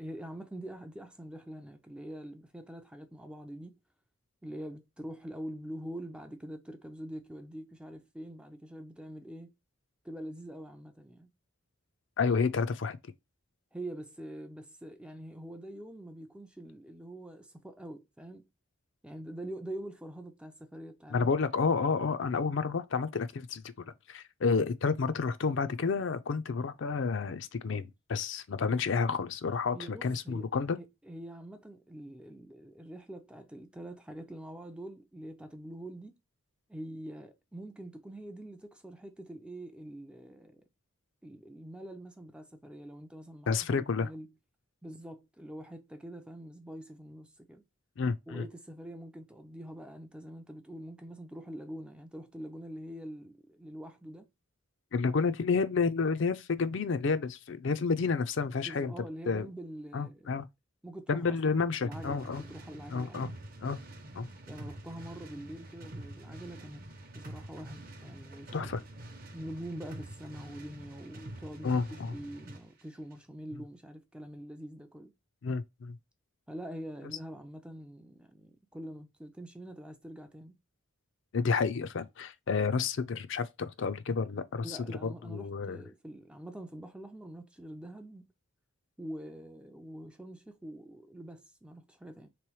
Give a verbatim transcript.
هي عامة دي أح- دي أحسن رحلة هناك، اللي هي اللي بيبقى فيها تلات حاجات مع بعض دي. اللي هي بتروح الأول بلو هول، بعد كده بتركب زودياك يوديك مش عارف فين، بعد كده مش عارف بتعمل ايه. بتبقى لذيذة أوي عامة يعني. ايوه، هي تلاتة في واحد دي. هي بس بس يعني هو ده يوم ما بيكونش ال- اللي هو الصفاء أوي، فاهم؟ يعني ده ده اليوم ده يوم الفرهدة بتاع السفرية ما انا بتاعتنا. بقول لك، اه اه اه انا اول مره رحت عملت الاكتيفيتيز دي كلها. آه الثلاث مرات اللي رحتهم بعد كده كنت بروح بقى استجمام، بس ما بعملش اي حاجه خالص، بروح اقعد هي في مكان بص اسمه هي لوكاندا. هي هي عامة ال- ال- الرحلة بتاعت التلات حاجات اللي مع بعض دول، اللي هي بتاعت البلو هول دي، هي ممكن تكون هي دي اللي تكسر حتة الايه ال- ال- الملل مثلا بتاع السفرية، لو انت مثلا مع السفريه صحابك كلها. ممل. بالظبط، اللي هو حتة كده فاهم، سبايسي في النص كده. امم وبقية امم السفرية ممكن تقضيها بقى انت زي ما انت بتقول، ممكن مثلا تروح اللاجونة. يعني انت رحت اللاجونة اللي هي ال- اللي لوحده ده. اللاجونه دي اللي هي اللي هي في جنبينا، اللي هي اللي هي في المدينه نفسها، ما فيهاش بز... حاجه انت اه اللي بت هي جنب اه ال اه ممكن جنب تروحها اصلا الممشى، اه بالعجلة، اه ممكن تروحها اه بالعجلة عادي. اه اه اه يعني رحتها مرة بالليل كده بالعجلة، كانت بصراحة وهم يعني فاهم. تحفه. نجوم بقى في السماء ودنيا، وتقعد اه مثلا اه تشوي تشوي مارشميلو ومش عارف الكلام اللذيذ ده كله. امم أمم. فلا هي بس الدهب عامة يعني كل ما بت- تمشي منها تبقى عايز ترجع تاني. دي حقيقه فعلا. آه راس سدر، مش عارف انت رحتها قبل كده ولا لا؟ راس لا سدر لا انا أنا برضو. رحت آه في ال- عامة في البحر الأحمر ما رحتش غير دهب و... وشرم الشيخ و... بس ما رحتش حاجة تاني.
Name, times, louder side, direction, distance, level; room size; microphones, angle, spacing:
voice 1, 0.0-3.8 4.4-9.5 10.0-11.3 13.7-18.5 19.0-21.3 29.7-36.1 36.7-40.6 41.2-44.3 44.8-47.7 48.3-54.3 58.6-60.4 60.8-63.3 64.5-66.8 67.1-68.7 69.3-75.1 76.5-80.6 84.6-88.3 89.0-92.3, right 1 dB, 5° right, 0.3 m, -45 dB
voice 2, 12.2-13.0 21.1-30.8 43.5-44.1 48.0-48.4 54.9-58.9 59.3-59.5 59.9-60.5 61.1-62.4 62.9-63.3 63.6-63.8 64.2-64.3 68.5-68.8 71.6-72.1 75.4-76.0 81.3-85.8, left 5 dB, 60° left, 0.4 m, -30 dB
sound 1, 61.9-72.7, right 1 dB, 40° right, 0.7 m, -46 dB
3.4 x 3.1 x 4.7 m
head